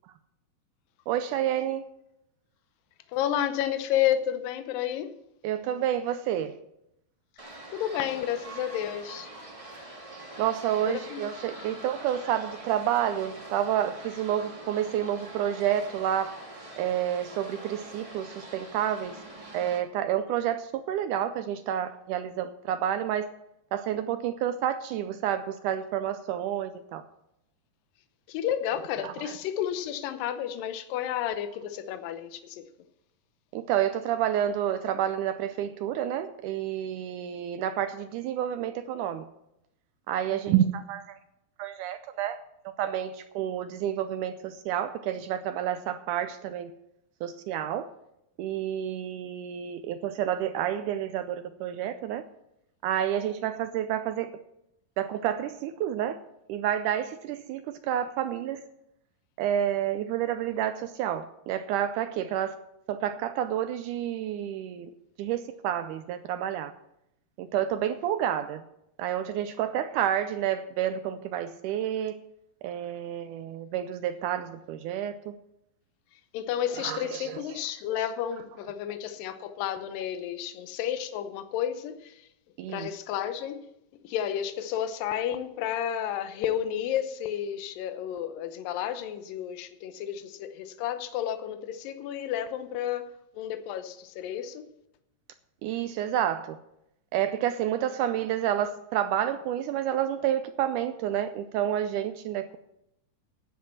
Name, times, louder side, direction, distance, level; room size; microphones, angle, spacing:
voice 1, 1.1-1.8 5.4-6.6 10.4-16.3 16.8-19.2 19.5-23.3 23.7-27.0 29.0-29.3 33.5-39.3 40.1-41.2 41.6-42.4 42.7-46.7 47.2-47.9 48.4-52.2 52.8-54.3 55.0-56.2 56.5-58.6 59.4-62.6 62.9-64.9 65.2-66.7 67.4-68.6 69.0-72.2 72.6-75.4 76.7-77.6 78.0-78.1 82.6-82.9 95.6-96.6 97.1-102.6, right 10 dB, 90° right, 1.8 m, -29 dB
voice 2, 3.1-5.1 7.7-9.3 10.9-11.2 28.3-32.6 40.3-40.5 76.3-82.3 82.7-83.6 84.0-93.1 93.3-94.7, left 10 dB, 75° left, 2.5 m, -31 dB
sound 1, 7.4-19.8, right 2 dB, 30° right, 0.6 m, -44 dB
10.5 x 7.2 x 7.7 m
omnidirectional pair, 4.2 m